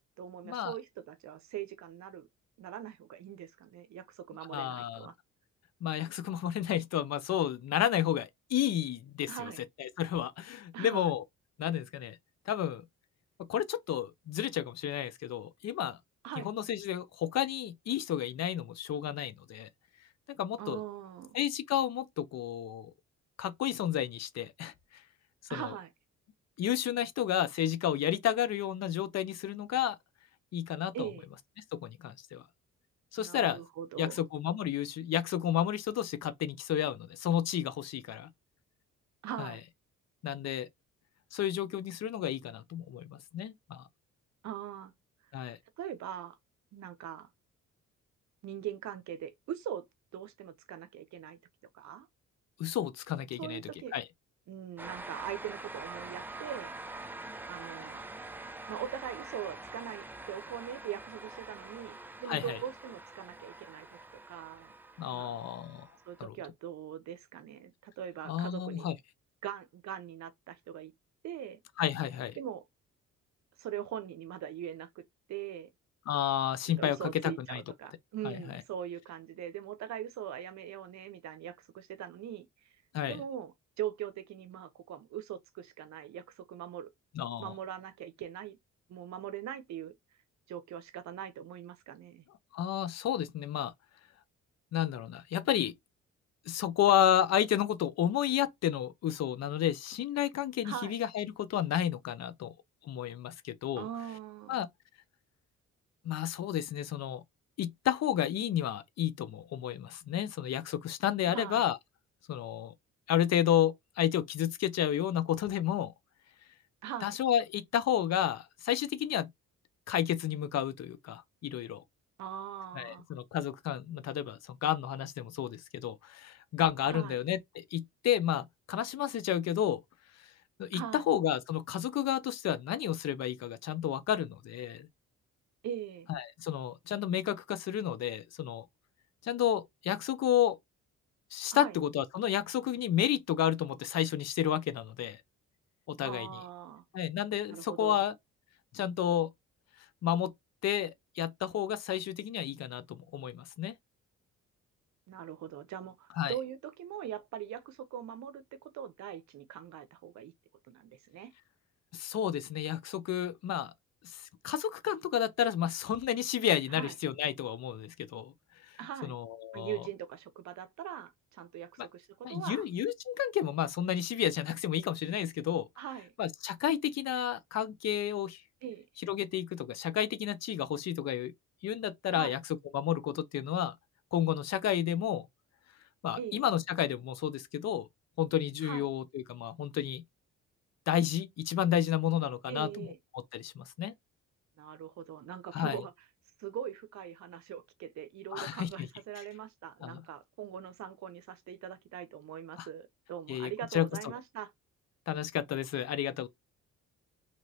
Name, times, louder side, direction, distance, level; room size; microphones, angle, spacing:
voice 1, 0.2-2.3 2.6-5.1 9.3-9.6 10.7-11.1 16.2-16.5 20.6-21.4 25.5-25.9 30.9-31.3 33.2-34.2 39.2-39.6 44.4-44.9 45.8-46.4 46.7-47.3 48.4-49.9 50.1-51.4 51.7-52.1 53.4-53.9 54.5-56.7 57.4-58.0 58.7-64.7 65.1-65.4 66.1-68.9 69.4-70.9 71.2-71.6 72.4-72.6 73.6-75.0 75.3-75.7 76.7-82.5 83.1-86.9 87.4-88.6 88.9-90.0 90.5-92.2 100.6-100.9 103.8-104.6 111.3-111.6 116.8-117.2 122.2-123.0 126.8-127.2 130.7-131.0 135.6-136.1 141.5-141.8 146.0-146.8 147.5-148.0 155.1-160.3 160.7-161.3 166.7-166.9 168.8-169.2 169.5-172.6 175.8-176.1 178.6-178.8 182.1-182.4 186.2-186.4 188.6-188.8 192.5-193.0 194.6-195.9 196.4-204.5, right 10 dB, 65° right, 0.7 m, -41 dB
voice 2, 4.5-5.1 5.8-9.5 9.8-11.2 11.6-12.2 12.5-12.8 13.4-16.0 16.4-19.7 20.4-20.8 21.3-22.9 23.4-24.7 25.5-25.7 26.6-30.0 30.5-31.1 31.7-32.4 33.1-33.6 34.0-38.3 39.4-39.5 40.2-40.7 41.3-43.8 45.3-45.6 52.6-53.6 53.9-54.1 62.3-62.6 65.0-65.9 66.2-66.3 68.3-68.9 71.8-72.4 76.1-77.6 78.2-78.6 82.9-83.2 87.2-87.5 92.5-93.7 94.7-95.7 96.5-102.5 102.8-103.8 104.5-104.7 106.0-107.2 107.6-111.8 112.3-112.7 113.1-115.9 117.0-119.3 119.9-121.8 122.7-129.8 130.6-134.9 136.1-138.6 139.2-140.6 141.3-145.2 145.9-146.3 146.9-148.1 148.7-149.3 150.0-150.3 150.6-153.7 156.2-156.3 161.9-163.7 164.0-168.3 169.0-169.8 172.2-175.7 176.2-178.4 179.0-181.3 181.6-182.4 182.7-183.8 184.1-185.3 186.0-187.9 188.2-190.0 190.9-192.9 193.1-193.9 195.5-195.8 198.3-198.9 199.8-200.0 202.6-202.7 203.3-203.9 205.1-206.3, left 11 dB, 60° left, 0.6 m, -31 dB
sound 1, 54.8-66.2, right 2 dB, 5° right, 0.3 m, -46 dB
3.0 x 2.9 x 2.7 m
cardioid pair, 90°, 30 cm